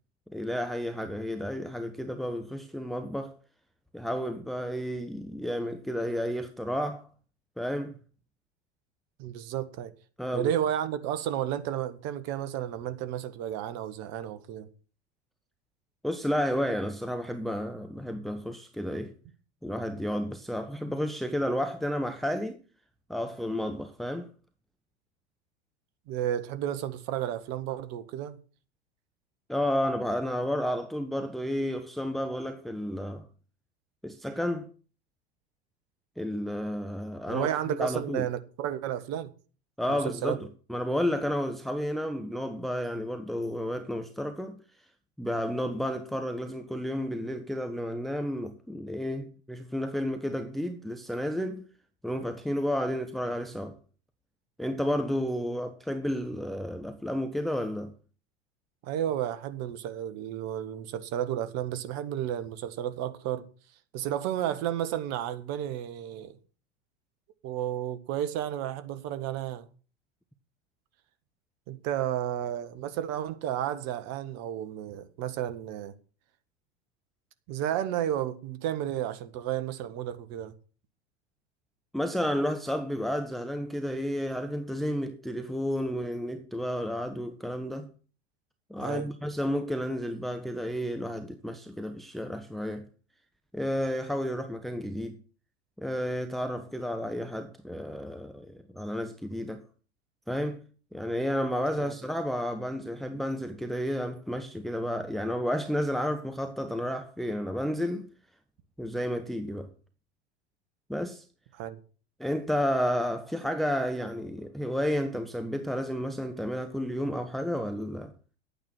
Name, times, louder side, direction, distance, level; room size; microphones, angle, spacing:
voice 1, 0.3-3.4 3.9-7.0 7.6-8.0 10.2-10.5 16.0-19.1 19.6-22.6 23.1-24.3 29.5-33.3 34.0-34.7 36.2-38.2 39.8-44.6 45.2-51.7 52.0-53.8 54.6-57.9 81.9-87.9 88.7-92.9 93.5-95.2 95.8-99.6 100.3-100.6 100.9-108.1 108.8-109.7 110.9-111.2 112.2-118.1, equal, ahead, 1.1 m, -31 dB
voice 2, 9.2-9.9 10.3-14.7 26.1-28.4 37.3-39.3 39.9-40.4 58.8-63.5 63.9-66.4 67.4-69.7 71.7-75.9 77.5-80.5 88.8-89.1 101.8-101.9 111.5-111.8, right 11 dB, 50° right, 1.6 m, -32 dB
11.0 x 8.9 x 6.2 m
hypercardioid pair, 95°, 33 cm